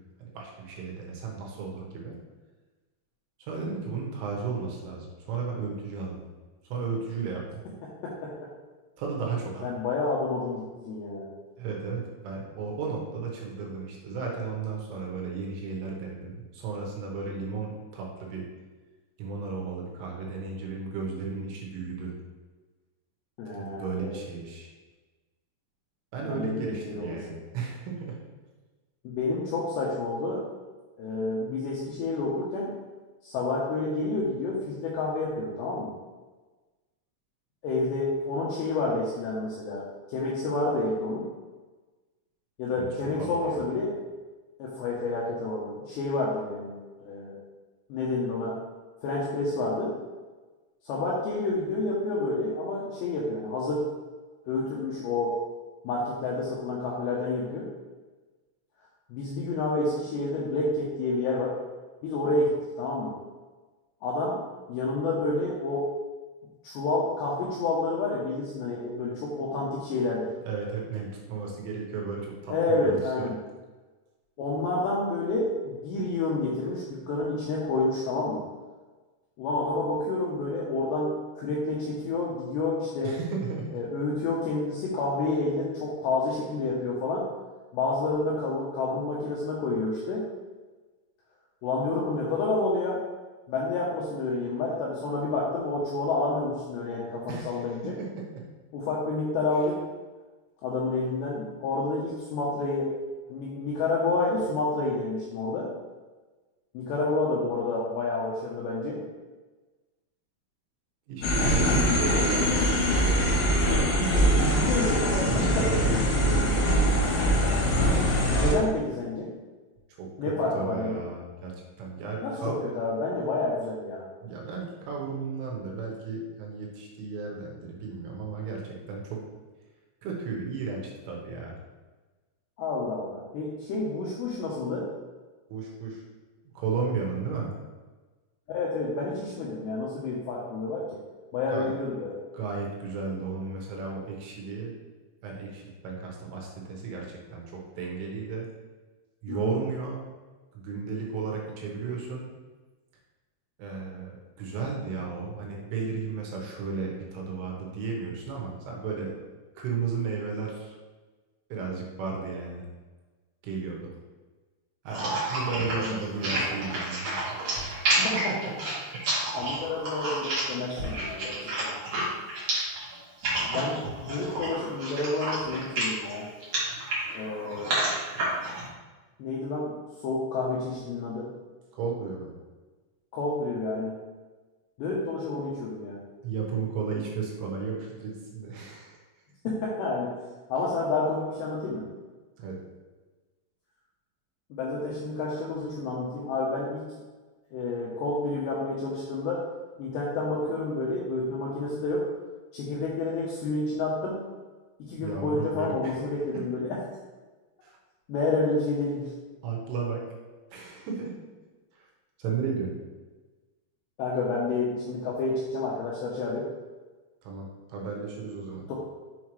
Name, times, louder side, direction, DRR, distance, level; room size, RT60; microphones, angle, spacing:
voice 1, 0.2-2.2 3.4-6.2 6.7-7.6 9.0-9.7 11.6-18.4 19.2-22.2 23.5-24.7 26.1-28.2 42.8-42.9 43.2-43.6 70.4-73.3 83.0-83.7 97.3-97.6 98.0-98.4 111.1-114.8 115.2-117.0 120.0-121.5 121.8-122.6 124.2-129.2 130.0-131.6 135.5-136.0 136.6-137.5 141.5-141.8 142.3-144.7 145.2-148.5 149.2-150.0 150.5-152.3 153.6-159.1 159.6-160.8 161.5-162.7 163.4-163.9 164.9-169.0 181.7-182.3 186.2-189.0 192.4-192.6 205.0-206.0 206.3-206.4 207.6-207.8 209.4-210.0 210.5-211.2 211.7-211.9 212.2-212.7 217.2-218.6, right 5 dB, 75° right, -1 dB, 3.5 m, -34 dB
voice 2, 9.6-11.3 23.4-24.2 26.2-27.2 29.0-30.4 31.0-32.7 33.2-35.9 37.6-41.3 42.6-43.9 44.6-47.4 47.9-48.6 49.0-49.9 50.8-53.9 54.5-55.4 55.8-57.7 59.1-61.6 62.0-63.1 64.0-64.4 64.7-65.9 66.6-70.3 72.5-73.4 74.4-78.4 79.4-83.2 83.7-87.3 87.7-90.3 91.6-93.0 93.5-98.0 98.7-99.8 100.6-102.9 103.3-105.7 106.7-109.0 111.4-112.1 114.6-115.4 118.4-119.3 120.2-121.0 122.2-124.1 132.6-134.9 138.5-141.0 141.3-142.1 149.3-149.5 165.6-166.0 169.3-171.7 173.5-176.3 177.1-177.7 179.2-179.8 180.0-181.3 183.1-183.9 184.8-186.0 189.4-190.2 190.5-191.9 194.5-196.9 197.5-199.4 199.8-202.1 202.5-204.2 204.8-206.8 208.1-209.1 214.0-216.5 218.7-218.8, left 3 dB, 80° left, -4 dB, 2.5 m, -29 dB
sound 1, 111.2-118.5, equal, 65° left, 2.9 m, -23 dB
sound 2, 164.9-178.6, right 1 dB, 55° right, 1.8 m, -30 dB
7.2 x 5.6 x 3.1 m, 1.3 s
omnidirectional pair, 6.0 m